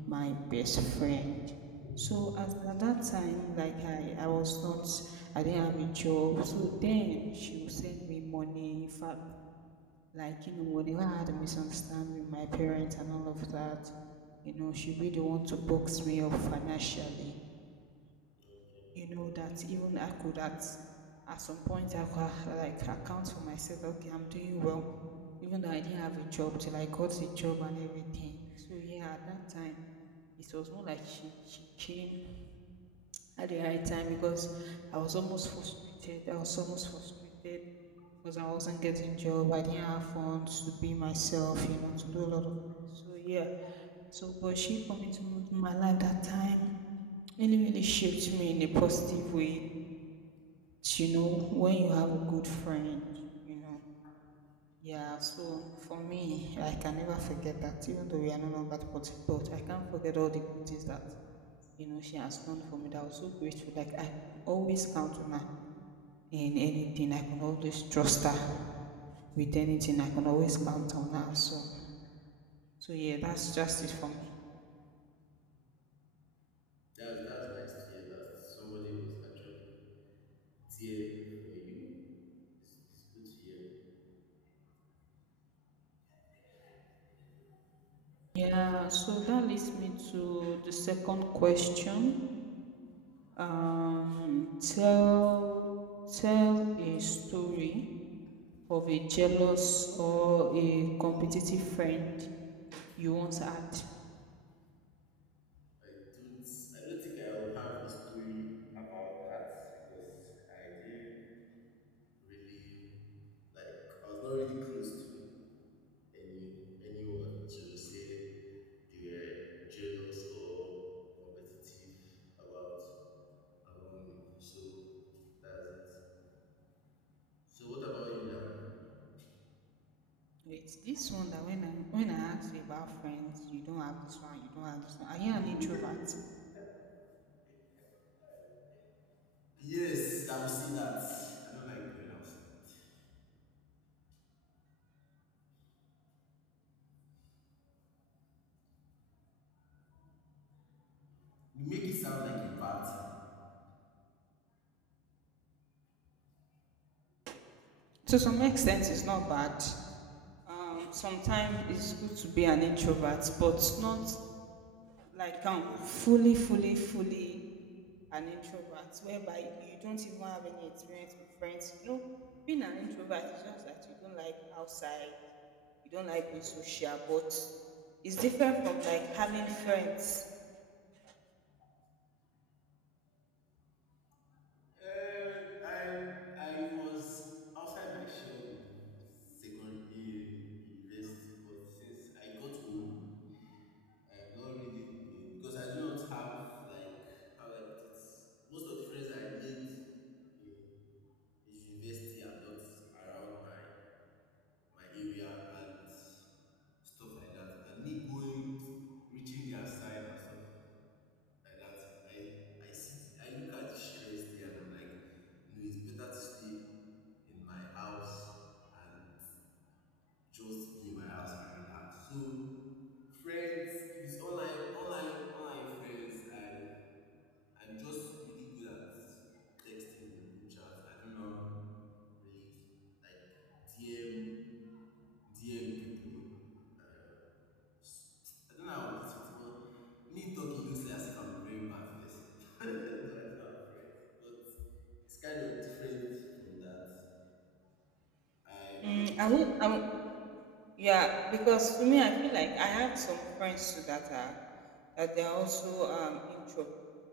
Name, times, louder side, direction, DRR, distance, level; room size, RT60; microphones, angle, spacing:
voice 1, 0.1-1.4 2.0-9.2 10.1-13.8 14.4-17.3 19.0-20.8 21.3-24.8 25.4-28.4 28.7-29.8 30.4-32.4 33.4-35.7 36.0-37.1 37.4-37.6 38.2-42.5 43.0-43.8 44.1-46.7 47.4-49.6 50.8-53.0 53.4-53.8 54.8-61.0 61.8-64.1 64.5-65.4 66.3-68.7 69.4-71.9 72.9-74.3 88.3-92.2 93.4-95.8 96.1-97.8 98.7-102.3 102.7-103.8 130.5-133.9 134.2-135.8 157.3-157.4 158.0-159.8 160.5-164.2 165.1-167.4 168.1-171.1 171.4-172.0 172.5-173.8 174.0-175.1 175.9-177.5 178.0-180.2 248.8-249.8 250.8-254.3 255.0-256.7, right 7 dB, 65° right, 6 dB, 0.9 m, -33 dB
voice 2, 1.8-2.1 18.4-18.8 43.6-43.7 77.0-79.6 80.7-81.1 81.4-81.9 82.9-83.6 86.4-86.8 87.2-87.3 105.8-108.5 108.8-109.4 109.7-110.1 110.5-111.2 112.2-112.8 113.5-113.7 114.0-115.2 116.1-116.5 116.8-118.2 118.9-119.4 119.7-120.7 121.2-121.9 122.4-122.9 123.6-124.1 124.4-124.8 125.4-125.8 127.5-128.5 128.9-129.0 135.3-135.8 136.5-136.7 138.2-138.5 139.6-142.3 142.7-142.8 151.5-153.1 165.6-166.0 176.2-176.5 181.6-181.7 184.8-186.1 186.3-187.2 187.5-188.7 189.4-191.1 191.4-193.0 194.1-196.3 196.6-197.6 198.5-199.6 200.4-200.6 201.5-202.5 202.9-203.7 204.7-206.2 207.0-208.5 209.1-210.4 211.4-211.8 212.0-212.3 212.6-214.9 215.5-216.6 217.2-218.3 218.7-219.0 220.3-222.4 223.2-223.6 223.9-226.6 227.6-228.8 229.6-231.4 232.2-232.5 233.0-233.1 233.7-234.3 235.3-236.2 236.8-237.1 237.8-238.0 238.5-239.6 240.1-243.9 244.2-244.3 245.2-246.8 248.5-249.3, left 2 dB, 80° left, -1 dB, 3.3 m, -44 dB
13.5 x 5.5 x 6.8 m, 2.3 s
hypercardioid pair, 95°, 0 cm